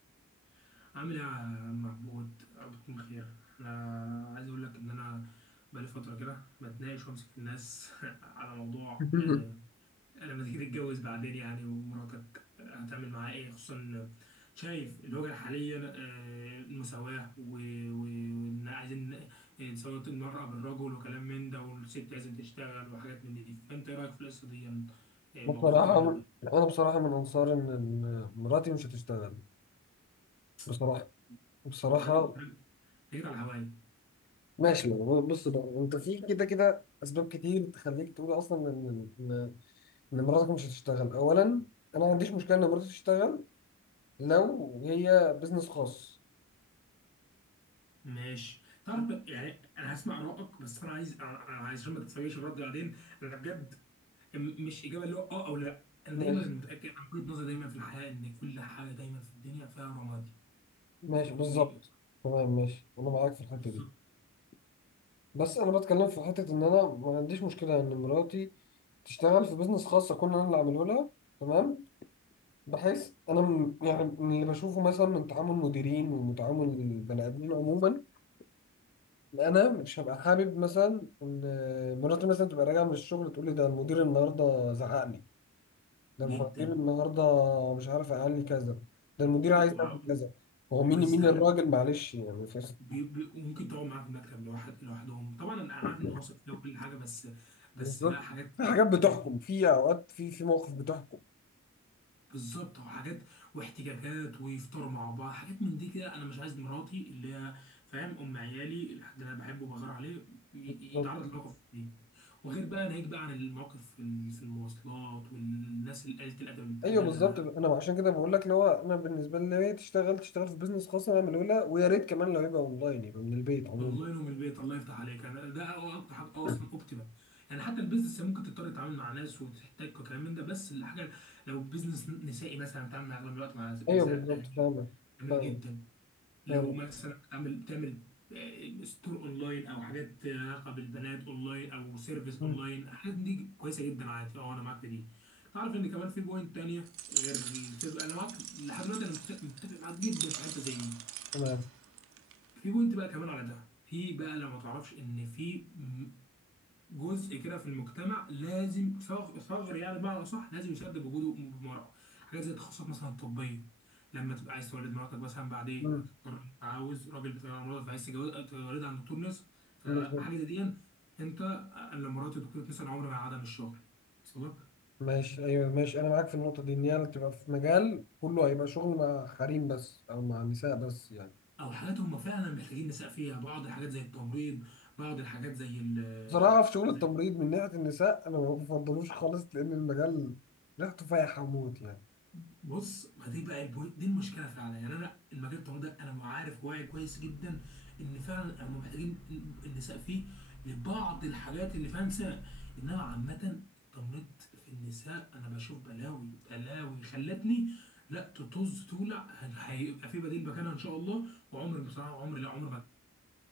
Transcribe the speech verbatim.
عامل ايه يا عم عبود رب تكون بخير. انا عايز اقول لك ان انا بقالي فتره كده بتناقش وامسك في الناس على موضوع آه، لما تيجي تتجوز بعدين يعني ومراتك هتعمل معاها ايه، خصوصا شايف الوجه حاليا آه، المساواة و- و- وان عايزين نساوي المرأة بالرجل وكلام من ده، والست لازم تشتغل وحاجات من دي. فانت ايه رأيك في القصة دي؟ آه، الموضوع ده بصراحة، عجبني. أنا بصراحة من أنصار إن إن مراتي مش هتشتغل. بصراحة انت بصراحة جيت على هواي. ماشي. ما هو بص بقى، أنت في كده كده أسباب كتير تخليك تقول أصلا إن إن إن مراتك مش هتشتغل. أولا، أنا ما عنديش مشكلة إن مراتي تشتغل لو هي بيزنس خاص. ماشي طب يعني انا هسمع رأيك، بس انا عايز انا أنا عايز عشان ما تتفاجئش الرد بعدين. انا بجد م- مش اجابه اللي هو اه او لا. انا دايما ماشي متاكد عن وجهه نظري دايما في الحياه ان كل حاجه دايما في الدنيا فيها رمادي. ماشي و بالظبط. تمام ماشي، أنا معاك في الحتة دي. بالظبط. بس أنا بتكلم في حتة إن أنا ما عنديش مشكلة إن مراتي تشتغل في بيزنس خاص أكون أنا اللي عامله لها. تمام. بحيث انا من يعني من اللي بشوفه مثلا من تعامل مديرين وتعامل البني ادمين عموما، انا مش هبقى حابب مثلا ان مراتي مثلا تبقى راجعه من الشغل تقول لي ده المدير النهارده زعق لي، ده المدير جدا. النهارده مش عارف قال لي كذا، ده المدير عايز يعمل وع- كذا. هو مين مين ويستهلك. الراجل؟ معلش يعني فاهم. بي- بي- وممكن تقعد معاه في المكتب لوحد لوحدهم. طبعا انا عارف انه واثق فيها وكل حاجه، بس بس لا بالظبط. حاجات في حاجات حاجات بتحكم في اوقات في في موقف بتحكم. بالظبط. وحاجات واحتجاجات ويفطروا مع بعض، حاجات من دي كده. انا مش عايز مراتي اللي هي فاهم ام عيالي الحد اللي انا بحبه وبغير عليه ي- بالظبط. يتعرض لمواقف دي. وغير بقى ناهيك بقى عن المواقف في ال- في المواصلات والناس اللي قلت الادب ايوه بالظبط، بتاعتها. انا عشان كده بقول لك اللي هو انا بالنسبه لي لو هي تشتغل تشتغل في بيزنس خاص انا اعمله لها، ويا ريت كمان لو يبقى اونلاين يبقى من البيت عموما. اونلاين ومن البيت، الله يفتح عليك. انا ده هو اكتر حاجه اصلا اوبتيمال. يعني حتى البيزنس ممكن تضطر تتعامل مع ناس وتحتاج وكلام من ده، بس الحاجه لو بيزنس نسائي مثلا بتعامل مع اغلب الوقت مع ايوه نساء، بالظبط، آه، فاهمك جميل فاهمك جدا. لو فاهمك. مثلا بتعمل بتعمل آه، ستور اونلاين او حاجات آه، علاقه بالبنات اونلاين او سيرفيس مم. اونلاين، الحاجات دي كويسه جدا عادي. اه انا معاك في دي. تعرف ان كمان في بوينت تانية غير الفيسبوك. انا معاك لحد دلوقتي، انا متفق متفق معاك جدا في حته زي دي. تمام. في بوينت بقى كمان على ده، في بقى لو ما تعرفش ان في م- جزء كده في المجتمع لازم ثغر ثغر يعني بمعنى صح لازم يسد بوجوده بمرأة. حاجات زي التخصصات مثلا الطبيه. لما تبقى عايز تولد مراتك مثلا بعدين مم. هتضطر عاوز راجل بتاع مراتك عايز تجوز تولد عند دكتور نساء. بالظبط. فحاجه زي دي انت، انا مراتي دكتوره نساء عمري ما عدم الشغل. وصل لك؟ ماشي ايوه ماشي، انا معاك في النقطه دي ان هي تبقى في مجال كله هيبقى شغل مع حريم بس او مع نساء بس يعني. او حاجات هم فعلا محتاجين نساء فيها، بعض الحاجات زي التمريض، بعض الحاجات زي بصراحه في شغل ال التمريض من ناحيه النساء انا ما بفضلوش خالص لان المجال ريحته فايحه موت يعني. بص، ما دي بقى البوينت، دي المشكله فعلا. يعني انا المجال الطبي ده انا عارف واعي كويس جدا ان فعلا هم محتاجين النساء فيه لبعض الحاجات اللي فيها نساء. انما عامه التمريض في النساء انا بشوف بلاوي بلاوي خلتني لا تطز تولع. هيبقى في بديل مكانها ان شاء الله. وعمري بصراحه عمري لا عمري ما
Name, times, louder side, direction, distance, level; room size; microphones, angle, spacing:
voice 1, 0.5-9.6 10.1-12.3 12.6-25.0 25.3-26.1 30.6-30.7 32.0-32.5 33.1-33.8 48.0-53.8 54.3-60.3 61.4-61.6 63.0-63.2 63.6-63.9 86.2-86.7 89.5-90.1 90.8-91.5 92.8-98.5 99.0-99.2 102.3-117.4 123.8-134.6 135.2-135.8 136.5-151.4 152.5-156.2 156.9-169.4 169.8-170.8 171.2-173.8 174.3-174.7 181.6-186.5 186.9-187.0 192.3-212.8, right 1 dB, 70° left, 1.9 m, -40 dB
voice 2, 9.0-9.5 25.5-29.4 30.7-31.1 31.6-32.4 34.6-39.5 40.1-41.7 41.9-43.4 44.2-46.1 56.2-56.4 61.0-61.7 62.2-63.8 65.3-68.5 69.1-71.1 71.4-71.8 72.7-78.0 79.3-85.2 86.2-88.8 89.2-90.3 90.7-92.7 95.8-96.2 97.8-98.2 98.6-101.2 110.9-111.1 116.8-124.0 126.4-126.6 133.9-134.9 135.3-135.6 136.5-136.7 142.4-142.6 151.3-151.7 165.8-166.1 169.9-170.2 175.0-181.3 186.3-190.4 190.8-192.0, left 6 dB, 45° left, 0.3 m, -29 dB
sound 1, 146.9-152.5, right 15 dB, 65° right, 0.3 m, -41 dB
sound 2, 196.9-203.3, equal, 90° left, 1.3 m, -49 dB
4.0 x 3.5 x 2.9 m
head